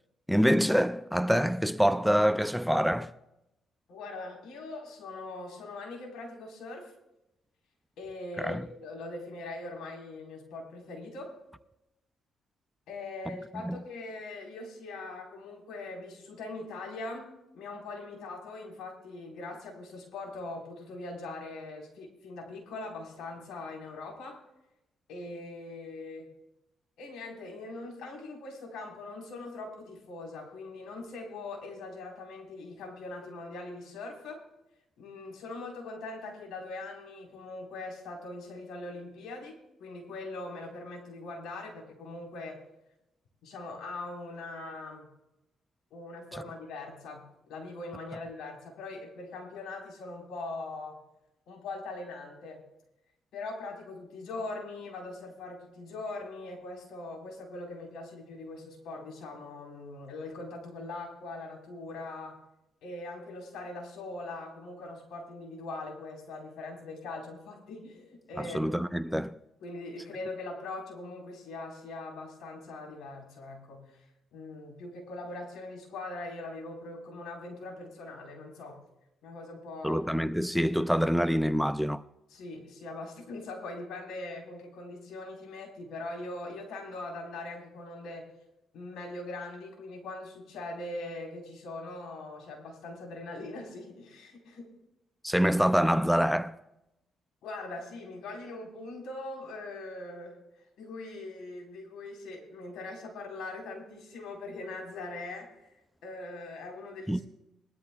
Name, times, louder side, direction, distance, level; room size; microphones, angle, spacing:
voice 1, 0.3-3.1 8.4-8.6 13.6-13.8 46.3-46.4 68.4-69.4 79.8-82.0 95.2-96.6 107.1-107.2, equal, ahead, 0.5 m, -26 dB
voice 2, 3.9-6.9 8.0-11.3 12.9-24.4 25.1-26.3 27.0-34.4 35.0-42.6 43.4-45.1 45.9-47.2 47.5-51.0 51.5-52.6 53.3-62.4 62.8-68.6 69.6-74.0 74.3-78.8 79.2-80.0 82.3-88.3 88.7-94.7 97.4-100.4 100.8-105.7 106.0-107.2, left 2 dB, 85° left, 4.5 m, -41 dB
21.5 x 13.0 x 2.4 m
cardioid pair, 90°, 0 cm